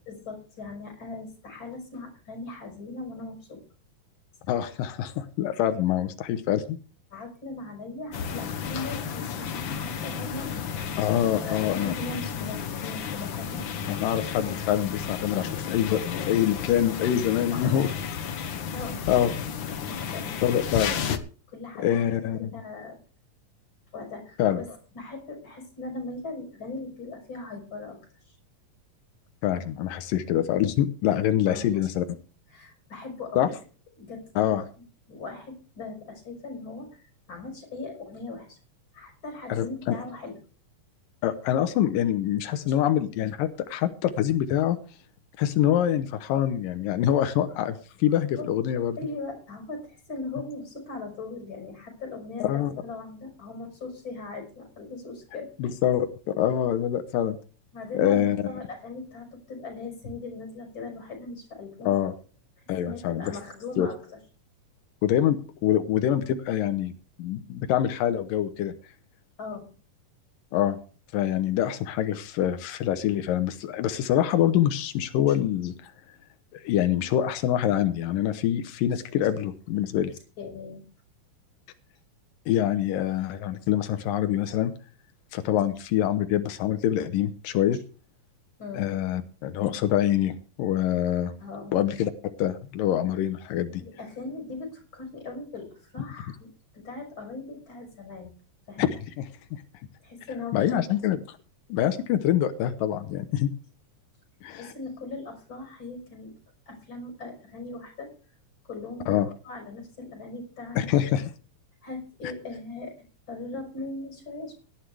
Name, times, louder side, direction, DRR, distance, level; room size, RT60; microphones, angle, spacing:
voice 1, 0.1-3.6 4.5-4.7 7.1-11.1 11.4-13.6 17.5-18.0 18.7-19.3 19.8-20.6 21.5-23.0 23.9-28.0 28.3-28.4 31.4-31.9 32.5-33.6 34.0-38.6 38.9-40.4 42.7-42.8 48.3-48.5 49.0-55.5 57.7-62.0 62.8-64.2 69.4-69.7 75.3-75.4 78.9-79.3 80.1-80.8 88.6-88.9 91.4-91.8 93.8-96.5 96.7-98.3 98.7-98.9 100.0-100.9 104.5-106.3 106.7-108.1 108.7-111.2 111.8-112.9 113.3-114.5, left 3 dB, 35° left, 4 dB, 6.0 m, -39 dB
voice 2, 4.5-6.8 11.0-11.9 13.9-17.9 19.1-19.3 20.4-21.0 21.8-22.5 24.4-24.6 29.4-32.0 33.4-33.5 34.4-34.6 39.5-40.0 41.2-44.8 45.4-49.0 52.4-52.7 55.6-56.1 56.4-57.4 57.9-58.4 61.9-62.1 62.7-63.3 63.8-63.9 65.0-65.4 65.6-66.9 67.2-68.7 70.5-70.8 71.1-75.9 76.5-80.1 82.5-84.7 85.3-87.8 88.7-91.3 91.7-92.1 92.4-93.8 98.8-98.9 99.2-99.3 99.5-99.6 100.5-101.2 101.7-103.5 104.4-104.7 109.1-109.3 110.8-111.3, left 11 dB, 90° left, 9 dB, 2.7 m, -25 dB
sound 1, 8.1-21.2, left 7 dB, 65° left, 1.2 m, -33 dB
17.5 x 12.0 x 3.4 m, 0.37 s
omnidirectional pair, 3.8 m